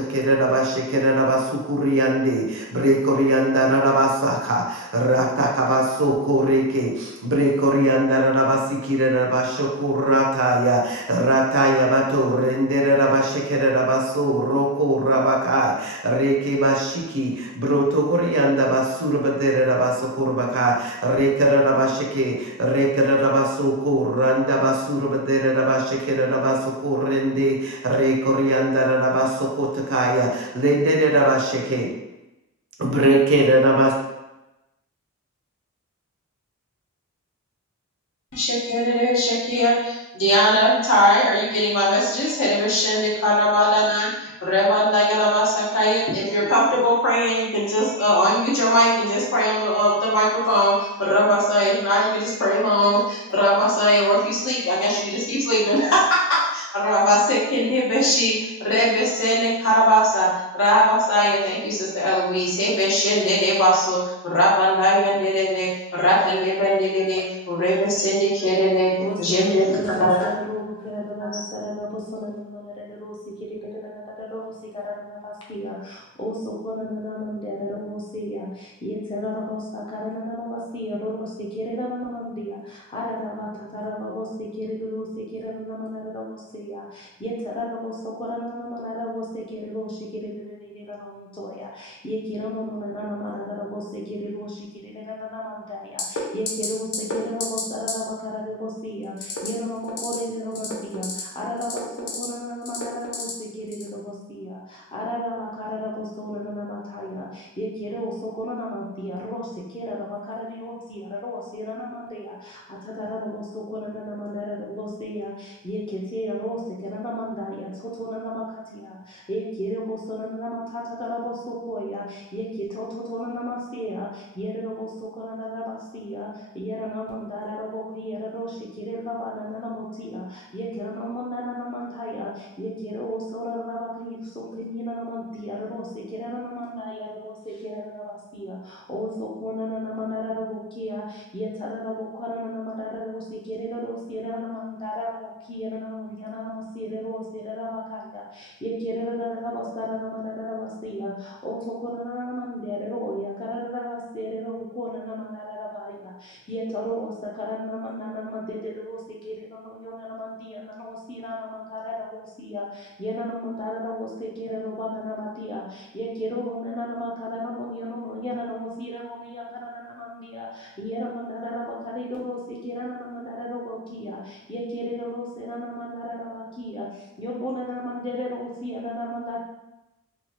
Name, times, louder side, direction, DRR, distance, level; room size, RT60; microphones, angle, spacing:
voice 1, 0.0-31.9 32.8-33.9, right 1 dB, 60° right, 0 dB, 0.5 m, -20 dB
voice 2, 38.3-70.3 71.2-71.4, equal, 65° left, -5 dB, 0.9 m, -20 dB
voice 3, 69.0-179.4, left 1 dB, 25° left, -3 dB, 0.5 m, -33 dB
sound 1, 96.0-96.2 96.5-96.7 96.9-97.2 97.4-97.6 97.9-98.0 99.2-99.5 99.8-100.1 100.5-101.2 101.6-102.2 102.7-103.3 103.7-103.9, left 4 dB, 85° left, 0.6 m, -29 dB
2.8 x 2.3 x 2.9 m, 0.96 s
head